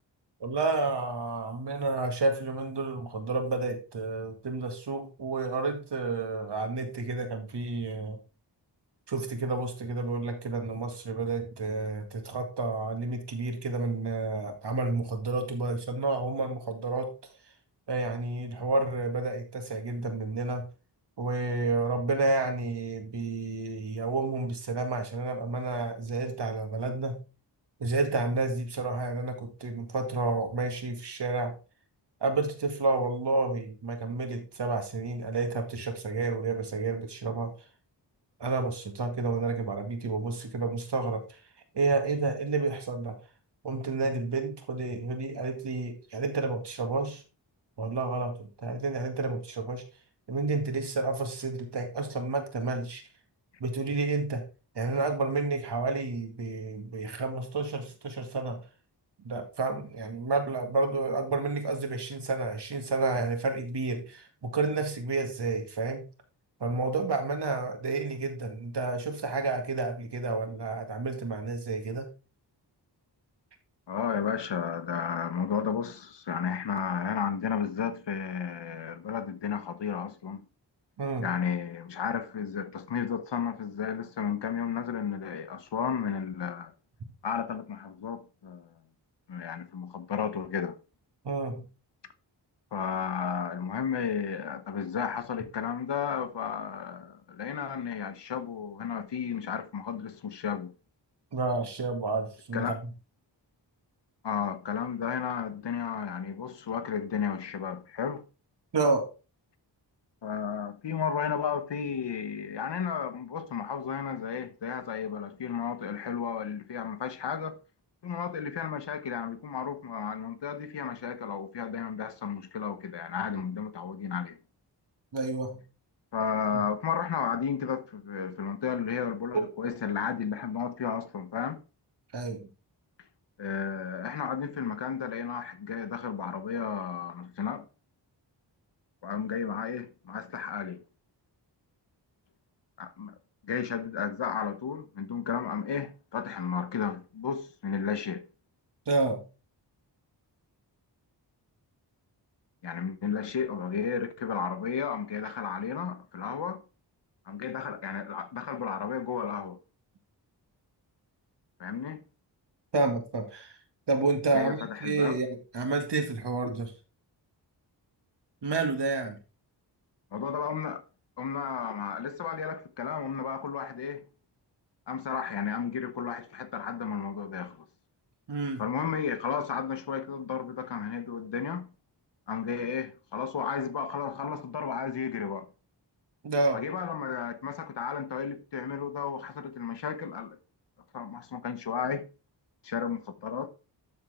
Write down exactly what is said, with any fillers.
والله يا عمنا، أنا شايف اليومين دول المخدرات بدأت آه، تملى السوق. وقريت آه، على النت كده، كان في آه، شفت كده بوست كده بيقول لك كده إن مصر بدأت آه، تتخطى ليميت كبير كده من آه، عمل المخدرات، وبقى يصنعوا هما المخدرات. آه، يعني الحوار بدأ يتسع جدا مننا، وربنا يعني بيقومهم بالسلامة. عشان أنا بأمانة زعلت على بلدنا، زعلت على الناس دي بصراحة. يعني أنا كنت من فترة ماشي في الشارع، قابلت طفلة والله ما كملت سبع سنين، لقيتها بتشرب سجاير وجايبة سجاير بتشربها. أنا بصيت لها كده وأنا راكب عربيتي، ببص كده مستغرب، إيه إيه ده؟ إيه اللي بيحصل ده؟ قمت نادي البنت، خدي خدي. قالت لي يعني أنت اللي ما بتشربهاش؟ بقول لها غلط وبتاع. قالت لي يعني أنت اللي ما بتشربهاش؟ يا بنتي أنت لسه قفص الصدر بتاعك أصلا ما اكتملش، بتقولي لي أنت؟ يعني أنا أكبر منك حوالي ب خمستاشر ستاشر سنة. ده فاهم يعني مبلغ برضو اكبر منك، قصدي ب عشرين سنه، عشرين سنه يعني فرق كبير. مقارن نفسك بيا ازاي؟ فاهم؟ فالموضوع بأمانة ضايقني جدا. انت شفت حاجه كده قبل كده ولا اتعاملت مع ناس زي كده؟ اه يا باشا، ده الموضوع ده بص، يعني احنا هنا عندنا بالذات في البلد الدنيا خطيرة اصلا. امم. يعني مش عارف ازاي التصنيف ده اتصنف ازاي. لسه من كام يوم نازل ان اسوان من ال- اعلى ثلاث محافظات آه، يعني في المخدرات وكده. امم. فالمهم، طب ازاي حصل الكلام ده؟ فلقينا ان يعني الشابو هنا في مش عارف مخدر اسمه الشابو. لا، الشاب عارف، سمعت الكلام عنه. اه الكلام ده هنا الدنيا يعني بص، واكل الدنيا والشباب حلو. لا. ففي مرة هنا بقى في، يعني هنا بص المحافظة هنا زي ايه، زيها زي أي بلد. في المناطق الحلوة واللي فيها ما فيهاش حاجة، في المناطق اللي فيها المشاكل. يعني بيكون معروف مع المنطقة دي فيها مشاكل أو فيها دايما بيحصل مشكلة وكده، يعني عادي ده متعودين عليه. ايوه. ففي مرة احنا قاعدين كده في في المنطقة اللي هي البلد الكويسة اللي عادي اللي احنا بنقعد فيها أصلا، فاهم؟ ايوه. اه، احنا قاعدين في المكان ده لقينا واحد جاي داخل بعربية نص نقل، وقام جاي معاه ايه، معاه سلاح آلي. جاي شدد أجزاء على طول من دون كلام، قام إيه فاتح النار كده بص من اللاشيء. لا. يعني من اللاشيء هو جاي ركب العربية، قام جاي دخل علينا في القهوة. قام جاي دخل يعني دخل بالعربية جوه القهوة، فاهمني؟ فاهمك فاهم. طب وانت جاي عملت فتح ايه؟ الباب. يعني عملت ايه في الحوار ده؟ ماله ده يعني؟ الموضوع ده بقى قمنا قمنا مع لسه بقى جايلك في الكلام. قمنا بقى كل واحد إيه، قام سرح يعني، قام جري كل واحد في حتة لحد ما الموضوع ده يخلص. امم. فالمهم إيه، خلاص قعدنا شوية كده، الضرب ده كان هنهدي والدنيا. قام جاي إيه، خلاص هو عايز بقى، خلاص خلص الضرب عايز يجري بقى. فجه ده. بقى لما اتمسك تعالى انت ايه اللي بتعمله ده، وحصلت المشاكل، قال طبعا محسن ما كانش واعي، شارب مخدرات.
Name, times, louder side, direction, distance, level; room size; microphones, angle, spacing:
voice 1, 0.4-8.2 9.1-17.1 17.9-20.6 21.2-27.2 27.8-31.6 32.2-37.5 38.4-41.4 41.7-43.2 43.6-47.2 47.8-49.8 50.3-53.0 53.6-54.4 54.8-58.6 59.2-66.1 66.6-72.1 81.0-81.3 91.2-91.6 101.3-102.6 108.7-109.1 125.1-125.6 129.3-129.5 132.1-132.5 148.9-149.3 162.7-163.6 163.9-166.7 168.4-169.2 178.3-178.6 186.2-186.6, right 3 dB, 70° right, 2.0 m, -30 dB
voice 2, 73.9-80.4 81.2-86.7 87.2-88.7 89.3-90.8 92.7-100.7 102.5-102.8 104.2-108.2 110.2-117.6 118.0-124.4 126.1-131.6 133.4-137.7 139.0-140.8 142.8-143.2 143.4-148.2 152.6-156.6 157.3-159.6 161.6-162.0 164.3-165.2 170.1-170.8 171.2-174.0 174.9-177.6 178.6-181.7 182.3-185.5 186.5-190.4 190.9-192.1 192.6-193.5, left 7 dB, 75° left, 1.1 m, -33 dB
12.5 x 4.5 x 3.6 m
wide cardioid pair, 90°, 43 cm